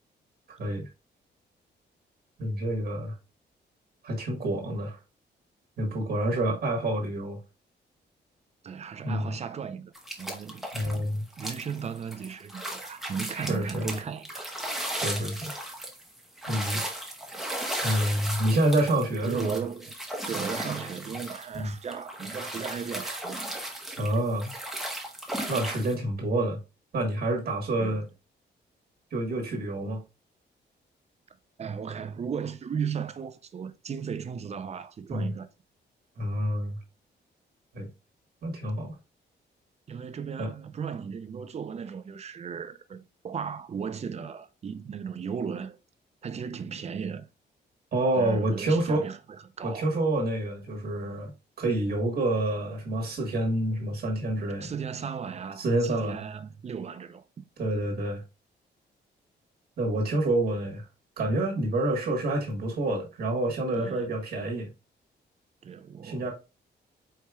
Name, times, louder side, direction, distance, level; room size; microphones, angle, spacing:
voice 1, 0.6-0.9 2.4-3.1 4.0-5.0 5.8-7.4 9.0-9.3 10.7-11.2 13.3-13.9 15.0-15.5 16.5-16.9 17.8-19.5 21.5-21.7 24.0-24.5 25.5-26.6 26.9-28.0 29.1-30.0 35.1-35.3 36.2-36.8 37.7-37.9 38.4-38.9 40.4-40.5 47.9-49.0 49.6-51.3 51.6-54.7 55.6-56.2 57.6-58.2 59.8-60.8 61.2-64.7 66.0-66.3, right 1 dB, 55° right, 1.3 m, -28 dB
voice 2, 8.6-9.9 10.2-10.7 11.4-14.5 17.3-17.4 19.2-19.9 20.2-23.4 27.8-28.0 31.6-35.5 39.9-45.8 46.2-47.3 48.2-49.2 49.6-49.9 54.6-57.4 63.8-64.1 65.6-66.3, right 7 dB, 35° right, 0.5 m, -36 dB
sound 1, 9.9-11.0 11.3-25.9, right 1 dB, ahead, 1.1 m, -36 dB
4.7 x 4.4 x 2.2 m
cardioid pair, 140°, 18 cm